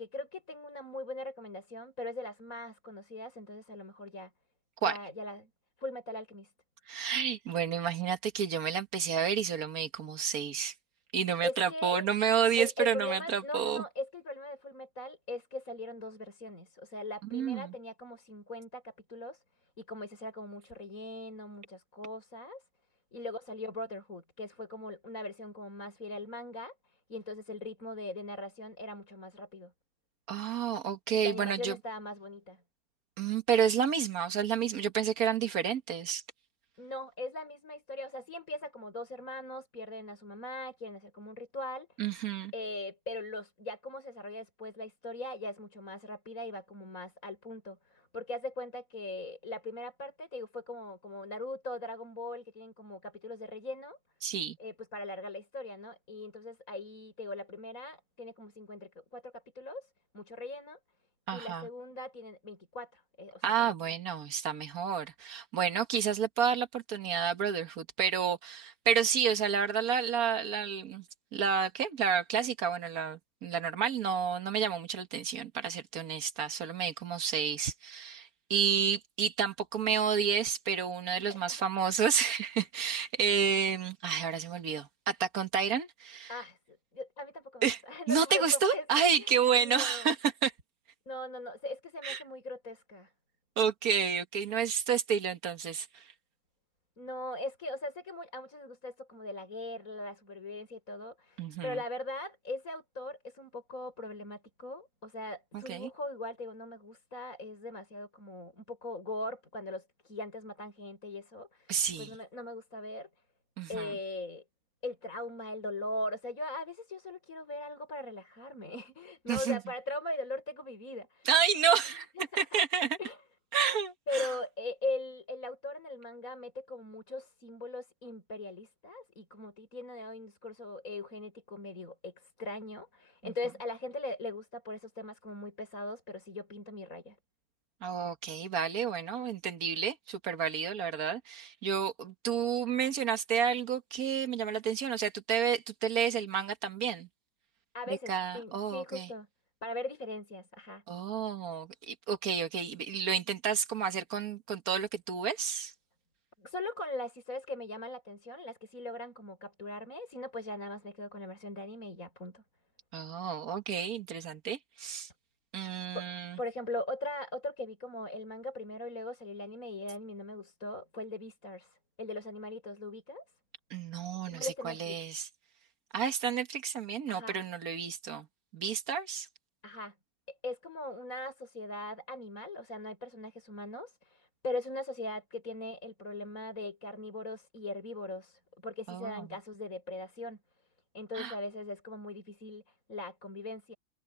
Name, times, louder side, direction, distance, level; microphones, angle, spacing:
voice 1, 0.0-4.3 4.8-5.5 5.8-6.5 11.4-12.1 12.6-19.4 19.8-22.6 23.1-26.7 27.1-29.7 31.1-32.6 36.8-41.9 42.5-54.0 54.6-59.9 60.1-60.8 61.3-63.7 81.2-81.6 86.3-88.8 89.2-90.1 91.1-93.1 97.0-113.1 113.7-114.4 114.8-121.3 121.9-122.6 123.0-123.2 124.1-137.2 147.7-149.3 149.6-150.8 156.4-162.4 165.9-166.1 166.4-173.2 174.3-175.0 177.1-177.4 179.6-179.9 180.4-190.4 190.9-193.7, left 2 dB, 35° left, 6.6 m, -40 dB
voice 2, 6.9-10.7 11.1-13.8 17.3-17.7 30.3-31.8 33.2-36.2 42.0-42.5 54.2-54.6 61.3-61.7 63.4-71.0 71.3-86.3 87.6-87.8 88.1-90.5 92.0-92.2 93.6-96.0 101.4-101.8 105.5-105.9 111.7-112.1 113.6-114.0 119.3-119.6 121.3-122.1 122.4-123.0 123.5-124.3 133.2-133.3 137.8-147.1 148.1-149.1 150.9-155.7 162.9-165.1 165.5-166.4 173.7-175.3 175.9-178.3 178.5-179.3 188.9-189.3 191.1-191.3, right 7 dB, 45° right, 1.6 m, -30 dB
omnidirectional pair, 2.4 m